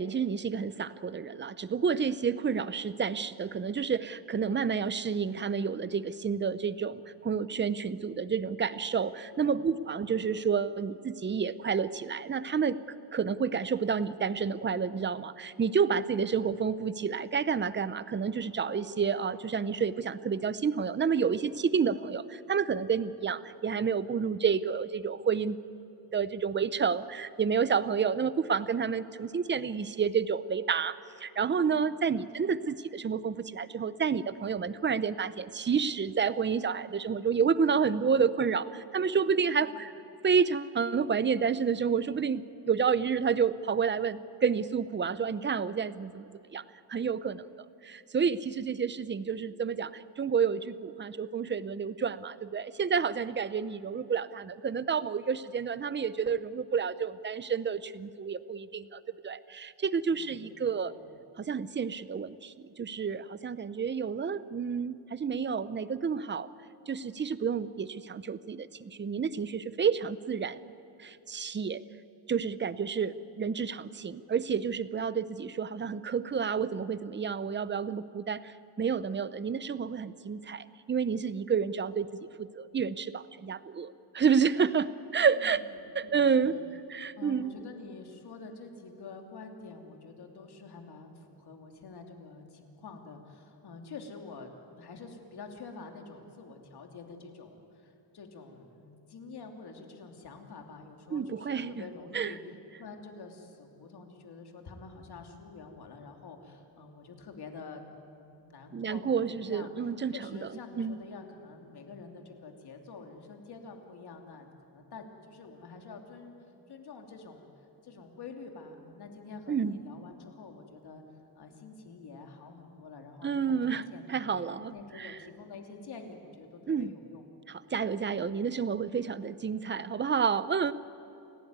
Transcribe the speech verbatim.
其实你是一个很洒脱的人啦，只不过这些困扰是暂时的，可能就是可能慢慢要适应他们有了这个新的这种朋友圈群组的这种感受，那么不妨就是说你自己也快乐起来，那他们可可能会感受不到你单身的快乐，你知道吗？你就把自己的生活丰富起来，该干嘛干嘛，可能就是找一些啊、呃就像您说也不想特别交新朋友，那么有一些既定的朋友，他们可能跟你一样，也还没有步入这个这种婚姻的这种围城，也没有小朋友，那么不妨跟他们重新建立一些这种雷达。然后呢，在你真的自己的生活丰富起来之后，在你的朋友们突然间发现，其实，在婚姻小孩的生活中，也会碰到很多的困扰，他们说不定还非常的怀念单身的生活，说不定有朝一日他就跑回来问，跟你诉苦啊，说哎，你看我现在怎么怎么怎么样，很有可能的。所以其实这些事情就是怎么讲，中国有一句古话说风水轮流转嘛，对不对？现在好像你感觉你融入不了他们，可能到某一个时间段，他们也觉得融入不了这种单身的群组，也不一定了，对不对？这个就是一个好像很现实的问题，就是好像感觉有了，嗯，还是没有，哪个更好？就是其实不用也去强求自己的情绪，您的情绪是非常自然，且就是感觉是人之常情，而且就是不要对自己说好像很苛刻啊，我怎么会怎么样，我要不要那么孤单？没有的，没有的，您的生活会很精彩，因为您是一个人，只要对自己负责，一人吃饱全家不饿，是不是？嗯嗯，我觉得你说的这几个观点，我觉得都是还蛮符合我现在这个情况的。嗯，确实我还是比较缺乏那种自我调节的这种这种经验或者是这种想法吧。有时候嗯，不会，就是特别容易钻这个死胡同，就觉得说他们好像疏远我了，然后嗯，我就特别的难难过或者过是不是？怎么样。嗯，正确实常的，像你说的一嗯样，可能每个人的这个节奏、人生阶段不一样，那可能但就是我们还是要尊尊重这种这种规律吧。那今天和你聊完嗯之后，我觉得呃心情也好很多了，然后非常嗯，感谢太你好了，今天给我提供的一些建议，我觉得都特别有嗯，用。好，加油加油，您的生活会非常的精彩，好不好？嗯。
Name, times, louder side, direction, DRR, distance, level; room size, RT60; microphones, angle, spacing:
voice 1, 0.0-12.8 13.1-25.6 26.1-39.9 40.2-46.6 46.9-47.4 47.8-60.9 61.4-66.5 66.9-70.6 71.0-71.8 72.3-85.6 85.9-86.5 86.9-87.5 101.1-101.7 102.1-102.3 108.7-110.2 110.8-111.0 119.5-119.8 123.2-125.2 126.7-126.9 127.5-130.7, right 6 dB, 25° right, 16 dB, 0.6 m, -30 dB
voice 2, 9.3-9.6 16.0-16.1 31.6-32.0 39.5-39.9 45.8-46.2 60.1-61.0 85.3-85.8 86.0-86.6 87.2-102.4 102.8-109.7 110.1-117.5 117.8-121.0 121.3-124.3 124.6-127.3, left 4 dB, 65° left, 3 dB, 3.0 m, -47 dB
28.5 x 17.5 x 9.5 m, 2.9 s
wide cardioid pair, 180°, 42 cm